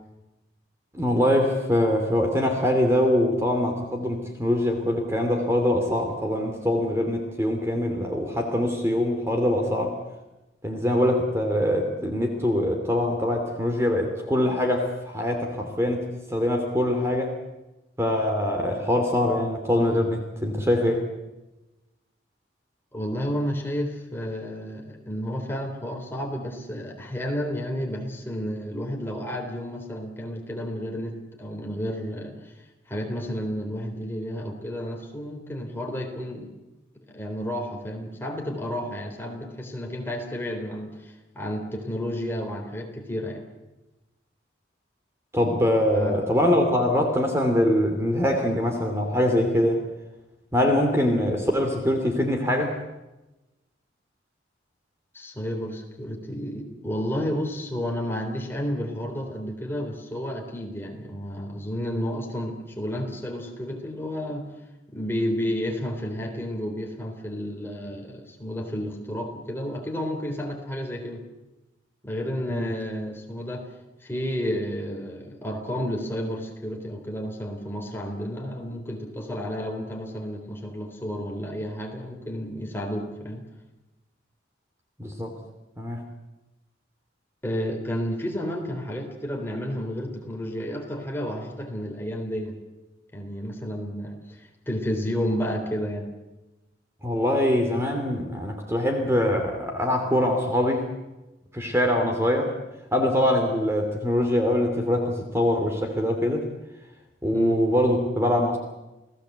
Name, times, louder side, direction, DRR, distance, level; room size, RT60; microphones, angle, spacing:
voice 1, 0.9-10.0 10.6-17.3 18.0-21.0 45.3-49.8 50.5-52.8 72.5-72.7 85.0-85.3 85.8-86.0 97.0-100.8 101.5-102.5 102.9-106.5 107.2-108.6, left 1 dB, 15° right, 4 dB, 2.8 m, -23 dB
voice 2, 22.9-32.5 32.9-36.5 37.1-43.5 45.9-46.2 55.1-64.5 64.9-71.2 72.0-73.6 74.0-83.4 87.4-92.6 93.1-96.1 107.3-107.6, equal, 10° left, 2 dB, 3.7 m, -31 dB
29.0 x 18.0 x 8.1 m, 1.0 s
head